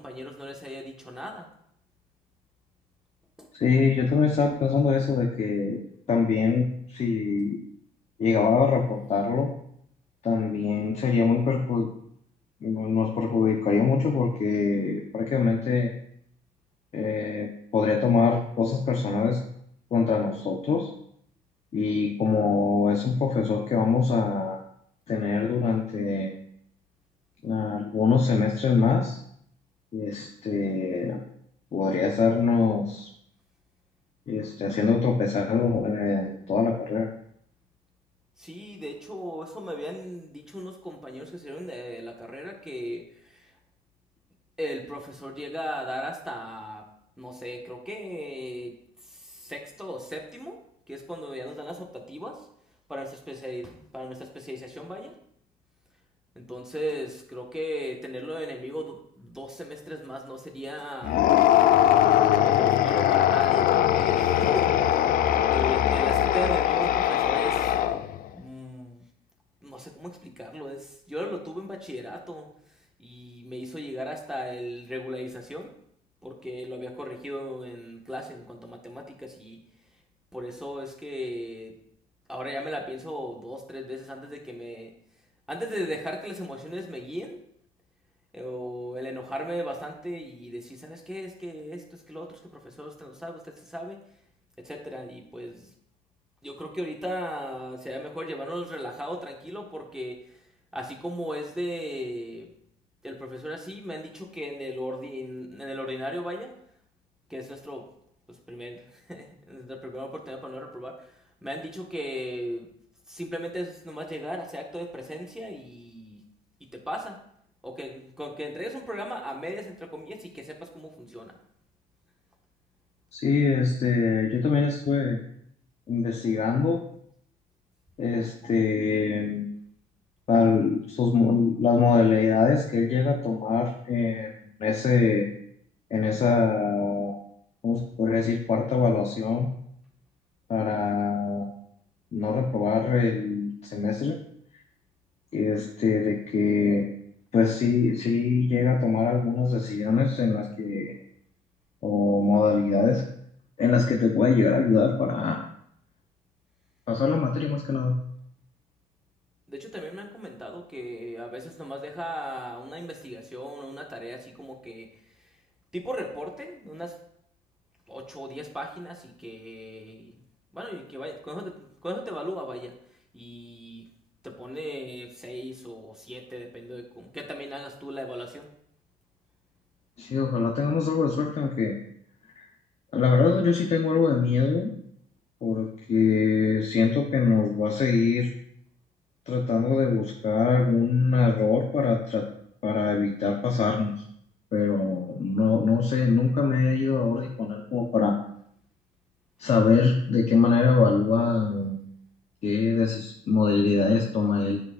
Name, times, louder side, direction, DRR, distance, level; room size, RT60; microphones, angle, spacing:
voice 1, 0.0-1.5 3.4-3.5 38.4-43.5 44.6-46.9 47.2-48.7 49.0-50.6 50.9-52.5 52.9-55.1 56.3-61.2 62.5-65.1 65.5-69.0 69.6-72.5 73.0-75.7 76.2-79.6 80.3-81.8 82.3-84.9 85.5-87.4 88.3-94.0 94.6-95.7 96.4-100.4 100.7-102.5 103.0-106.5 107.3-107.9 108.3-111.1 111.4-112.7 113.1-116.2 116.6-117.2 117.6-121.4 159.5-164.9 165.7-167.0 167.9-170.1 170.5-172.7 173.1-173.9 174.2-178.5, equal, 5° right, 0 dB, 1.5 m, -37 dB
voice 2, 3.6-5.8 6.1-7.6 8.2-9.5 10.2-11.9 12.6-15.9 16.9-19.4 19.9-20.9 21.7-24.6 25.1-26.3 27.4-29.2 29.9-31.2 31.7-33.1 34.3-37.1 123.1-125.2 125.9-126.8 128.0-129.5 130.3-134.3 134.6-135.3 135.9-137.1 137.6-139.5 140.5-141.5 142.1-144.1 145.3-146.9 147.3-150.9 151.8-153.0 153.6-155.4 156.9-158.0 180.0-181.8 182.4-182.5 182.9-184.7 185.4-188.3 189.3-192.3 192.6-194.0 194.5-198.2 199.4-201.8 202.4-204.6, left 5 dB, 45° left, 1 dB, 0.9 m, -24 dB
sound 1, 61.0-68.2, left 11 dB, 70° left, 0.5 m, -21 dB
9.7 x 7.9 x 2.6 m, 0.69 s
cardioid pair, 110°, 15 cm